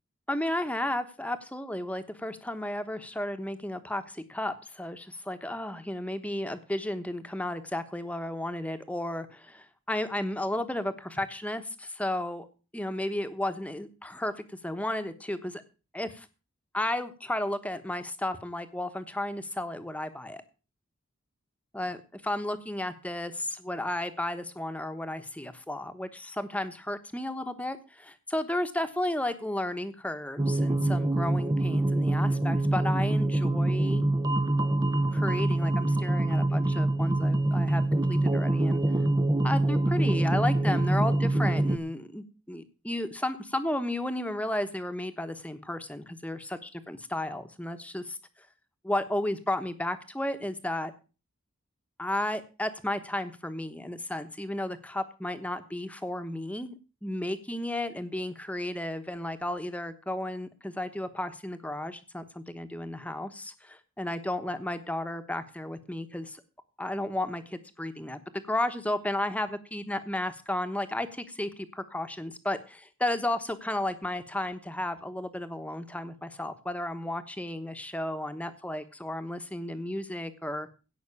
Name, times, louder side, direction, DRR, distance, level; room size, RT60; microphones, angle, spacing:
voice 1, 0.3-12.5 12.7-14.3 14.6-15.6 15.9-16.3 16.7-20.4 21.7-34.0 35.1-38.8 39.4-48.2 48.8-50.9 52.0-66.4 66.8-80.7, left 1 dB, 5° left, 9 dB, 1.1 m, -33 dB
sound 1, 30.4-41.8, right 2 dB, 20° right, 0.6 m, -25 dB
17.0 x 5.9 x 7.0 m, 0.34 s
head